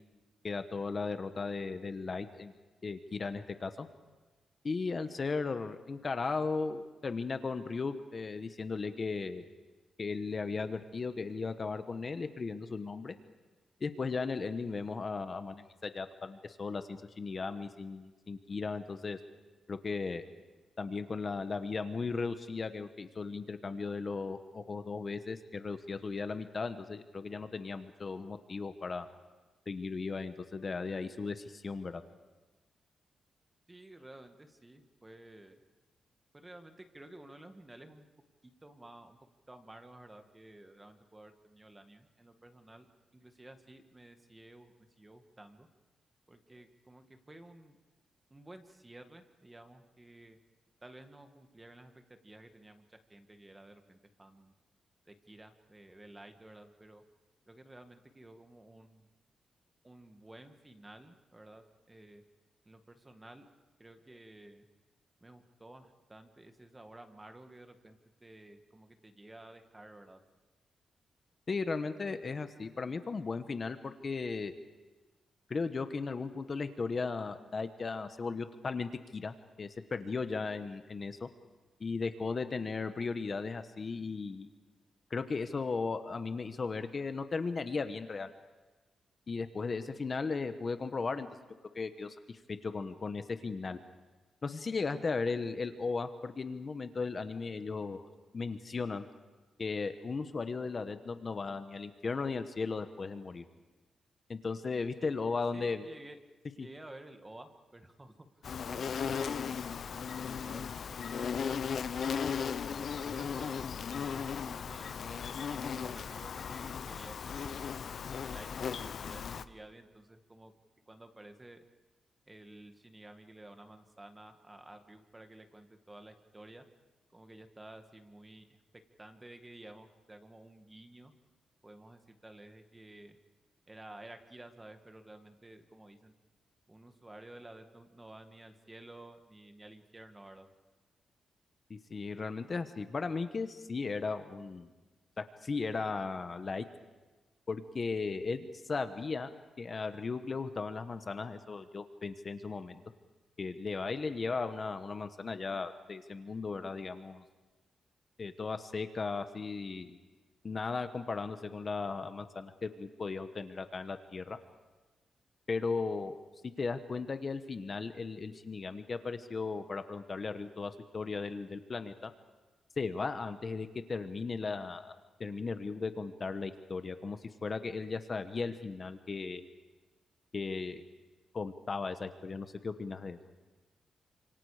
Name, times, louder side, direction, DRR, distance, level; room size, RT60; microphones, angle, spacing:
voice 1, 0.4-2.5 2.8-3.9 4.6-9.5 10.0-13.1 13.8-19.2 19.7-20.2 20.8-29.1 29.7-32.0 71.5-74.5 75.5-81.3 81.8-84.5 85.1-88.3 89.3-91.3 91.7-93.8 94.4-98.1 98.3-99.0 99.6-103.4 104.3-105.8 106.6-106.7 141.7-144.7 145.2-146.7 147.5-149.3 149.6-152.8 153.4-157.2 158.2-160.0 160.4-164.4 165.5-166.2 166.4-172.1 172.8-179.5 180.3-180.8 181.3-183.2, left 4 dB, 40° left, 9 dB, 1.2 m, -36 dB
voice 2, 33.7-35.6 36.3-38.1 38.4-39.2 39.5-42.9 43.1-45.7 46.3-47.8 48.3-50.4 50.8-54.5 55.0-57.0 57.5-59.1 59.8-62.2 62.6-63.5 63.8-64.7 65.2-70.2 105.0-105.2 105.5-106.2 106.5-108.1 108.4-111.6 112.1-113.6 114.0-115.2 115.5-117.7 118.2-120.5 120.9-121.6 122.3-126.7 127.1-128.6 129.0-131.1 131.6-133.2 133.7-136.1 136.7-140.5, right 1 dB, 15° right, 6 dB, 1.8 m, -53 dB
Insect, 108.4-119.4, left 7 dB, 60° left, 0.8 m, -37 dB
29.0 x 26.5 x 5.0 m, 1.2 s
cardioid pair, 115°, 0 cm